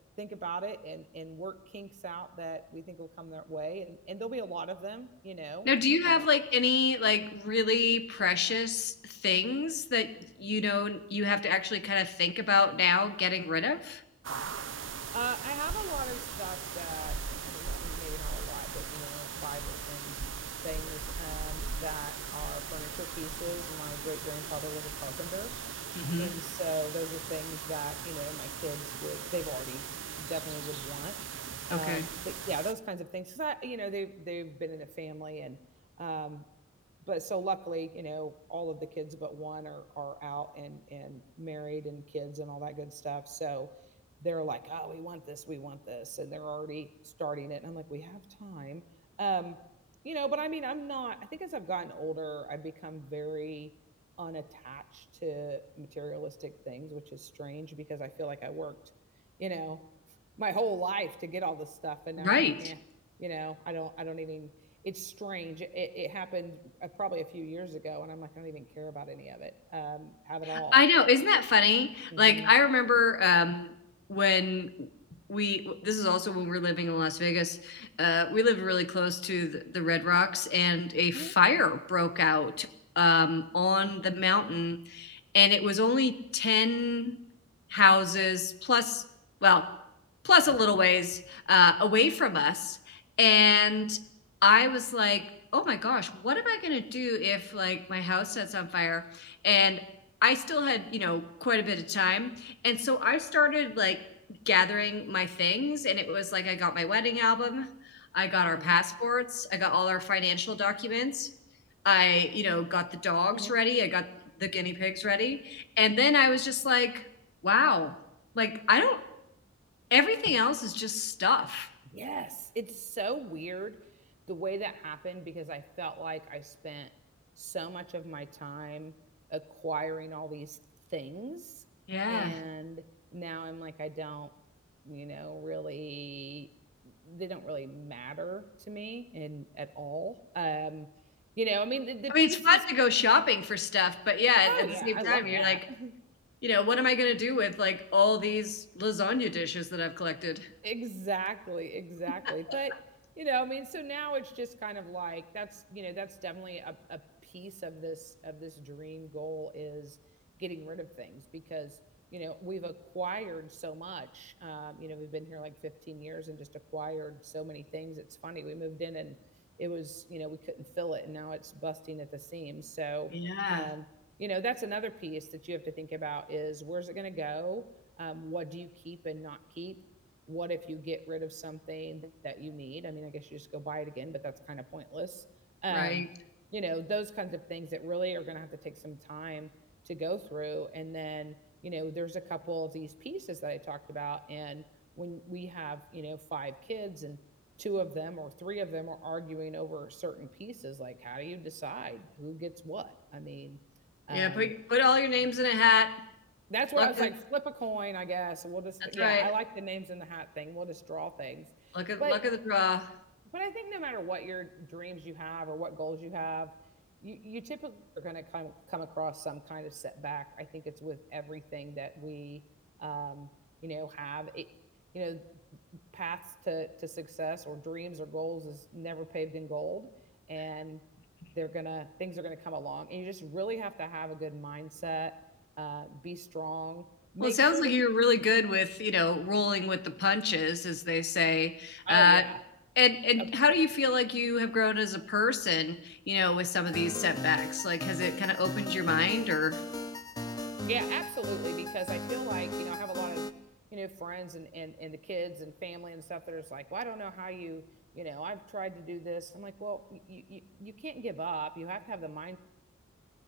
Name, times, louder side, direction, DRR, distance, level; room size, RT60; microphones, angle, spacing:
voice 1, 0.2-5.7 6.0-6.3 15.1-20.2 20.6-25.5 26.2-29.8 30.2-31.2 31.7-35.6 36.0-36.4 37.1-43.7 44.2-46.9 47.2-48.8 49.2-49.6 50.0-53.7 54.2-58.7 59.4-59.8 60.4-62.8 63.2-64.5 64.8-70.8 72.1-72.5 81.1-81.3 108.5-108.7 113.3-113.6 121.9-123.8 124.3-126.9 127.4-128.9 129.3-130.6 130.9-131.5 132.1-132.8 133.1-134.3 134.8-136.5 136.8-140.9 141.4-142.6 144.4-145.9 150.6-152.8 153.2-160.0 160.4-161.7 162.1-166.5 166.7-169.2 169.6-173.1 173.5-173.8 174.2-177.7 178.0-179.8 180.3-185.2 185.6-186.0 186.5-189.5 189.9-191.4 191.6-194.6 195.0-197.2 197.6-203.6 204.1-204.5 206.5-211.5 212.0-212.2 213.3-216.5 217.0-222.4 222.8-223.3 223.6-224.5 224.9-225.2 225.9-229.9 230.3-230.8 231.3-235.1 235.6-236.8 237.1-237.7 241.9-242.4 243.2-243.3 250.6-253.2 253.7-257.6 257.9-262.4, right 3 dB, 40° right, 14 dB, 1.0 m, -37 dB
voice 2, 5.6-10.1 10.4-14.0 25.9-26.3 31.7-32.0 62.2-62.7 70.5-73.7 74.1-74.9 75.3-82.7 83.0-87.2 87.7-89.0 89.4-89.7 90.2-94.0 94.4-95.3 95.5-99.8 100.2-104.0 104.5-107.7 108.1-111.3 111.8-114.1 114.4-117.0 117.4-117.9 118.3-119.0 119.9-121.7 131.9-132.4 142.1-145.6 146.4-150.5 173.1-173.7 185.7-186.1 204.1-206.0 206.8-207.1 209.0-209.2 211.7-212.9 237.2-242.2 242.8-249.6, left 5 dB, 55° left, 14 dB, 1.2 m, -26 dB
sound 1, 14.2-32.7, right 6 dB, 75° right, 0.9 m, -39 dB
sound 2, 246.7-253.3, left 1 dB, 20° left, 1.0 m, -38 dB
23.0 x 17.5 x 9.6 m, 0.79 s
head